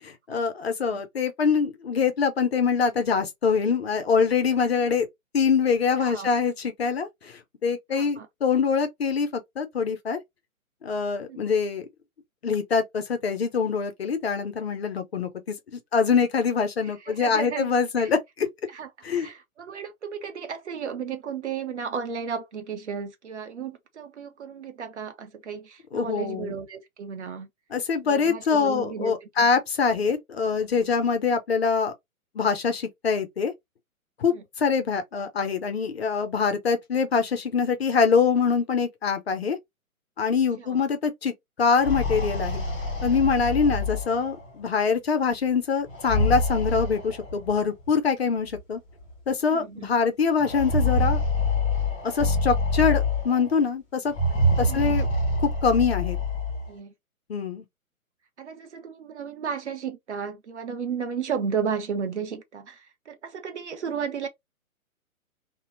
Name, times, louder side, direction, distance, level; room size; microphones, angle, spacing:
voice 1, 0.3-5.1 5.3-10.2 10.8-11.9 12.4-18.5 19.0-19.3 25.9-26.5 27.7-31.9 32.3-33.5 34.2-39.6 40.2-41.3 41.6-42.6 43.0-48.8 49.3-51.2 52.0-54.1 54.6-55.1 55.4-56.2 57.3-57.6, left 5 dB, 45° left, 0.6 m, -24 dB
voice 2, 7.9-8.3 11.3-11.5 17.0-17.7 18.0-18.1 18.7-27.5 28.0-29.5 34.3-34.4 40.6-40.8 49.5-49.9 54.3-54.4 54.7-55.0 56.7-56.9 58.4-64.3, right 6 dB, 55° right, 0.7 m, -34 dB
sound 1, 41.6-44.5 45.9-47.6 48.6-48.7 49.0-49.1 50.4-53.5 54.1-56.7, left 2 dB, 20° left, 0.9 m, -26 dB
2.7 x 2.2 x 2.5 m
figure-of-eight pair, 130°, 43 cm